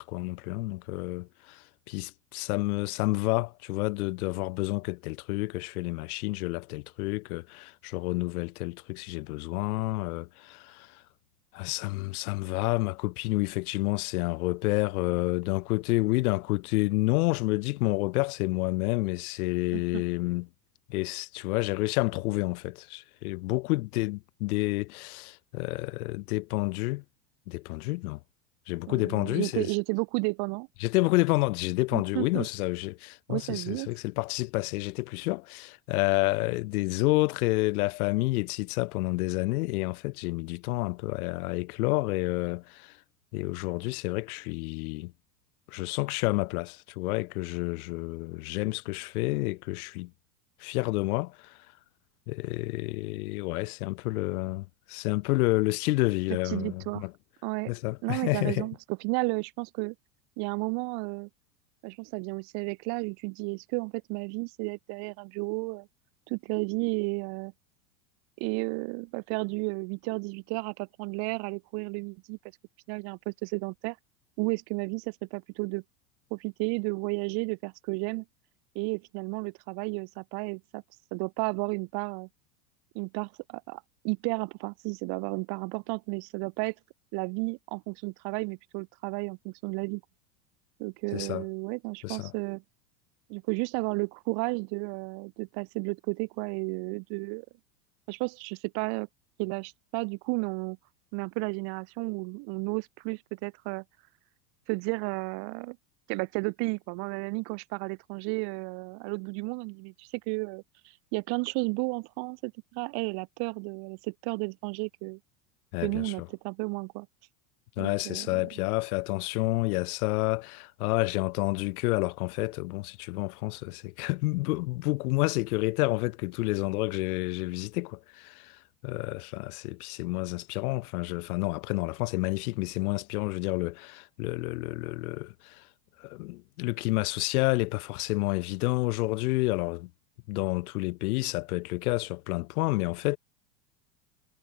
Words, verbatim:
quoi non plus, hein, donc euh, puis ça me, ça me va, tu vois, de, d'avoir besoin que de tel truc, je fais les machines, je lave tel truc, euh, je renouvelle tel truc si j'ai besoin. euh, ah, ça me, ça me va. Ma copine, oui, effectivement, c'est un repère. euh, d'un côté, oui, d'un côté, non. Je me dis que mon repère, c'est moi-même et c'est, et c'est- tu vois, j'ai réussi à me trouver en fait. J'ai beaucoup dé- des, euh, dépendu. Dépendu? Non. J'ai beaucoup dépendu, c'est. J'étais, j'étais beaucoup dépendant. J'étais beaucoup dépendant. J'ai dépendu, oui, non, c'est ça. j'ai- Non, Oui, c'est c'est- c'est vas-y. vrai que c'est le participe passé. J'étais plus sûr euh, des autres et de la famille et de ci, de ça pendant des années. Et en fait, j'ai mis du temps un peu à, à éclore. Et, euh, et aujourd'hui, c'est vrai que je suis. Je sens que je suis à ma place, tu vois, et que je, je- j'aime ce que je fais et que je suis fier de moi. Et ouais, c'est un peu le, c'est un peu le, le style de vie, Ta là. petite victoire. C'est Ouais. ça. Non, mais t'as raison. Parce qu'au final, euh, je pense que il y a un moment, euh, bah, je pense que ça vient aussi avec l'âge où tu te dis, est-ce que en fait ma vie, c'est d'être derrière un bureau euh, toute la vie et, euh, et euh, bah, faire du euh, huit heures dix-huit heures à pas prendre l'air, aller courir le midi parce qu'au final, il y a un poste sédentaire. Ou est-ce que ma vie, ça serait pas plutôt de profiter, de voyager, de faire ce que j'aime et euh, finalement, le travail, euh, ça pas, ça, ça doit pas avoir une part. euh, une part euh, hyper importante. Enfin, si, ça doit avoir une part importante, mais ça doit pas être la vie en fonction du travail, mais plutôt le travail en fonction de la vie, quoi. Donc, C'est ça. euh, ouais, non, je C'est pense ça. euh, il faut juste avoir le courage de, euh, de passer de l'autre côté, quoi, et de, de... Enfin, je pense, je sais pas quel âge t'as, du coup, mais on, on est un peu la génération où on ose plus peut-être euh, se dire euh, qu'il y a, bah, qu'il y a d'autres pays, quoi. Moi, ma mamie, quand je pars à l'étranger, euh, à l'autre bout du monde, elle me dit, mais tu sais que euh, il y a plein de choses beaux en France, et cetera. Elle, elle a peur de, elle a cette peur de l'étranger que, que Ouais, nous, bien on a sûr. peut-être un peu moins, quoi. Donc, Ouais, c'est euh, ça. Et puis, ah, fais attention, il y a ça. Ah, j'ai entendu que, alors qu'en fait, bon, si tu vas en France, c'est quand même be- beaucoup moins sécuritaire, en fait, que tous les endroits que j'ai j'ai visités, quoi. Euh, Enfin, c'est, puis c'est moins inspirant. Enfin, je, enfin, non, après, non, la France est magnifique, mais c'est moins inspirant. Je veux dire, le, le, le, le, le, le- euh, le climat social n'est pas forcément évident aujourd'hui. Alors, dans tous les pays, ça peut être le cas sur plein de points, mais en fait,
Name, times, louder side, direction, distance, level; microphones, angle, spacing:
voice 1, 0.0-11.0 11.5-20.5 20.9-27.0 27.5-28.2 28.7-29.7 30.8-43.0 43.3-45.1 45.7-50.1 50.6-51.6 52.3-57.1 57.7-58.7 91.1-91.4 92.0-92.3 115.7-116.1 117.8-135.6 136.0-139.9 140.3-143.2, left 22 dB, 65° left, 2.3 m, -29 dB
voice 2, 19.7-20.0 28.9-30.7 31.9-32.5 33.3-33.9 56.4-57.0 57.4-57.7 58.0-58.7 59.0-59.9 60.4-61.3 61.8-65.9 66.3-67.5 68.4-72.4 72.9-74.0 74.4-75.8 76.3-78.2 78.8-80.8 81.1-82.3 82.9-86.7 87.1-90.0 90.8-92.6 93.3-97.5 98.1-99.1 99.4-100.8 101.1-103.8 104.7-105.8 106.1-110.6 111.1-115.2 115.8-117.1 117.8-118.3, right 32 dB, 55° right, 2.2 m, -33 dB
hypercardioid pair, 105°, 47 cm